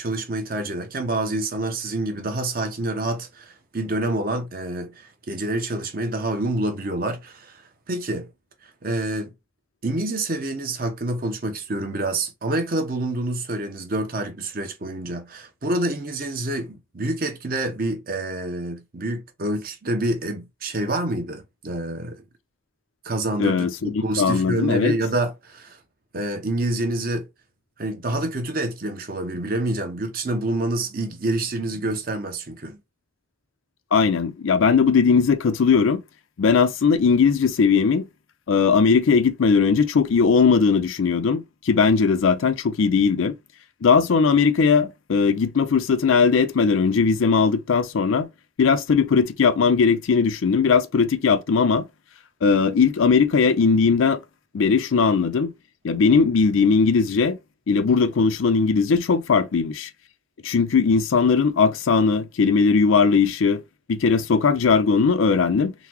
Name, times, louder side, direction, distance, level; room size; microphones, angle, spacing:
voice 1, 0.0-8.3 8.6-9.3 9.8-22.2 23.0-25.8 26.1-27.3 27.8-32.8, right 2 dB, 45° right, 0.7 m, -27 dB
voice 2, 23.4-25.0 33.9-36.0 36.4-38.0 38.5-43.4 43.8-48.3 48.6-51.8 52.4-54.2 54.5-55.5 55.8-57.4 57.7-59.9 60.4-63.6 63.9-65.7, left 5 dB, 75° left, 0.4 m, -19 dB
3.8 x 2.0 x 2.8 m
head